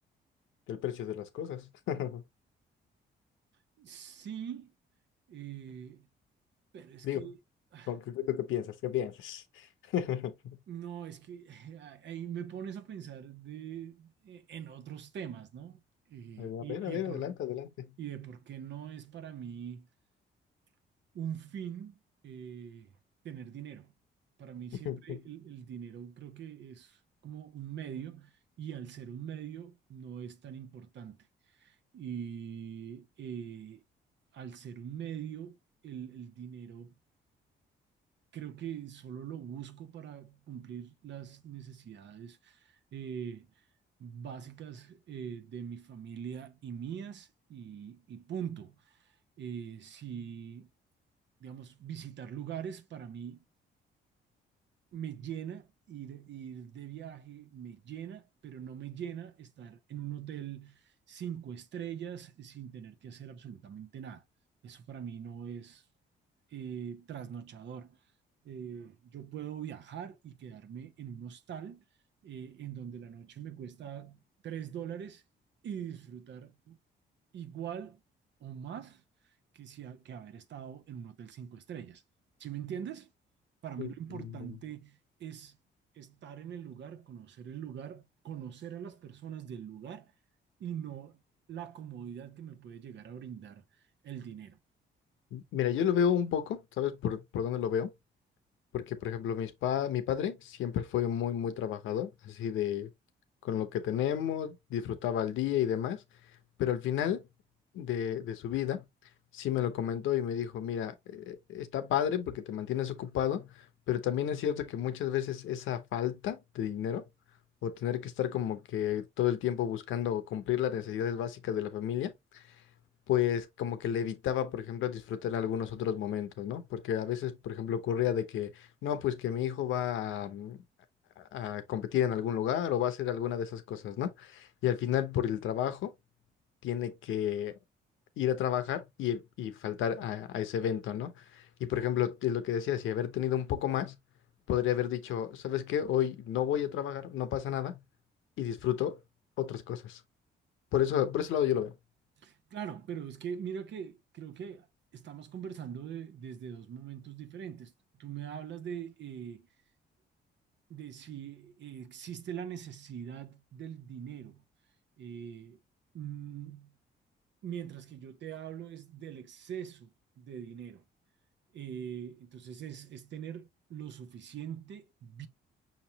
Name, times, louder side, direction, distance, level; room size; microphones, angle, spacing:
voice 1, 0.7-2.2 7.0-7.3 7.9-9.7 9.9-10.6 16.4-18.0 24.7-25.2 83.8-84.5 95.3-97.9 98.7-102.9 103.4-106.0 106.6-107.2 107.7-108.9 109.3-117.1 117.6-122.6 123.1-130.6 131.2-135.9 136.6-137.6 138.2-144.0 144.5-147.8 148.4-149.0 149.4-150.0 150.7-151.7, left 10 dB, 80° left, 0.8 m, -32 dB
voice 2, 3.8-4.7 5.3-6.1 6.7-7.4 7.7-7.9 10.7-15.8 16.1-17.3 18.0-19.9 21.1-22.0 22.2-22.9 23.2-23.9 24.4-31.2 31.6-33.8 34.3-35.6 35.8-36.9 38.3-43.5 44.0-49.1 49.4-50.7 51.4-53.4 54.9-64.2 64.6-65.8 66.5-68.0 68.4-71.8 72.2-75.2 75.6-76.8 77.3-78.0 78.4-79.0 79.5-82.0 82.4-83.1 83.6-85.6 85.9-90.1 90.6-91.2 91.5-93.6 94.0-94.6 152.2-154.7 154.9-159.5 160.7-164.4 165.0-165.6 165.9-166.7 167.4-169.9 170.2-170.8 171.5-175.3, right 8 dB, 65° right, 0.9 m, -42 dB
5.8 x 3.0 x 2.8 m
cardioid pair, 90°, 20 cm